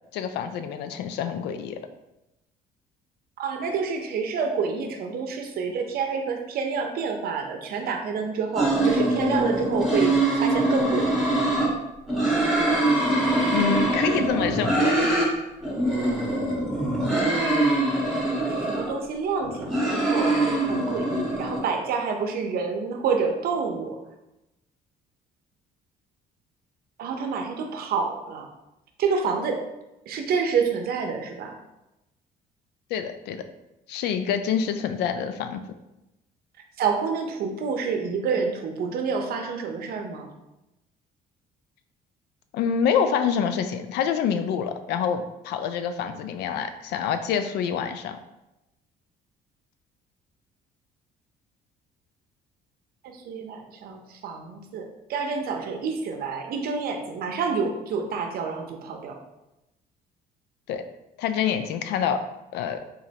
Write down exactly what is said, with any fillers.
这个房子里面的陈设很诡异了。啊，那就是陈设诡异程度是随着天黑和天亮变化的。全打开灯之后，就是天亮了之后会发现更诡异。嗯，可以这么说。什么东西亮起来之后很诡异，然后摆件还不是人或者动物，然后他马上就跑了。这个房子是真实存在的，是吧？对的，对的，是一个真实存在的房子。小姑娘徒步是一个人徒步，中间有发生什么事儿吗？嗯，没有发生什么事情，她就是迷路了，然后跑到这个房子里面来，想要借宿一晚上。借宿一晚上，房子。第二天早上一醒来，一睁眼睛，马上就就大叫，然后就跑掉。对，她睁眼睛看到。呃，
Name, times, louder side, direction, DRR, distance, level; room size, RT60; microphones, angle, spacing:
voice 1, 0.1-1.8 13.5-15.1 32.9-33.4 33.9-35.6 42.5-48.2 60.7-60.8 61.2-62.2 62.5-62.8, left 7 dB, 80° left, 9 dB, 0.4 m, -26 dB
voice 2, 3.4-11.2 18.3-24.0 27.0-28.5 29.0-29.6 30.1-31.6 36.8-40.3 53.0-59.2, right 5 dB, 65° right, 4 dB, 0.6 m, -28 dB
sound 1, 8.5-11.7 12.1-15.3 15.6-18.9 19.4-21.6, right 2 dB, ahead, 1.3 m, -23 dB
3.8 x 3.0 x 2.8 m, 0.94 s
cardioid pair, 110°, 17 cm